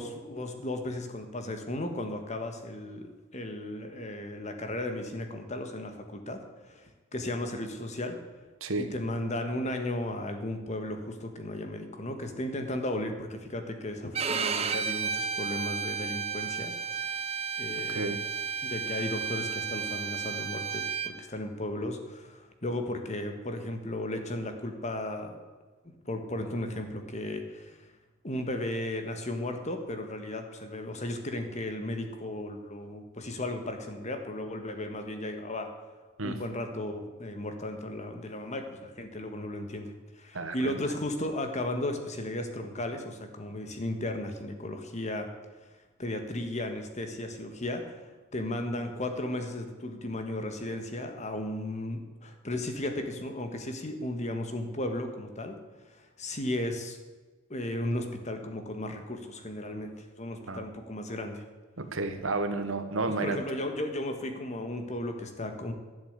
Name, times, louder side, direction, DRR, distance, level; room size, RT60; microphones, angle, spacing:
voice 1, 0.0-8.2 8.9-17.1 17.6-18.2 18.6-25.4 25.8-27.8 28.2-35.7 36.2-45.3 46.0-48.0 48.3-55.6 55.9-57.0 57.5-61.4 63.1-65.7, left 1 dB, 35° left, 6 dB, 1.6 m, -35 dB
Bowed string instrument, 14.1-21.1, right 6 dB, 30° right, 0.8 m, -32 dB
voice 2, 40.3-40.7 60.5-60.6 61.8-63.4, right 3 dB, 85° right, 8 dB, 1.4 m, -31 dB
12.0 x 7.5 x 8.2 m, 1.3 s
head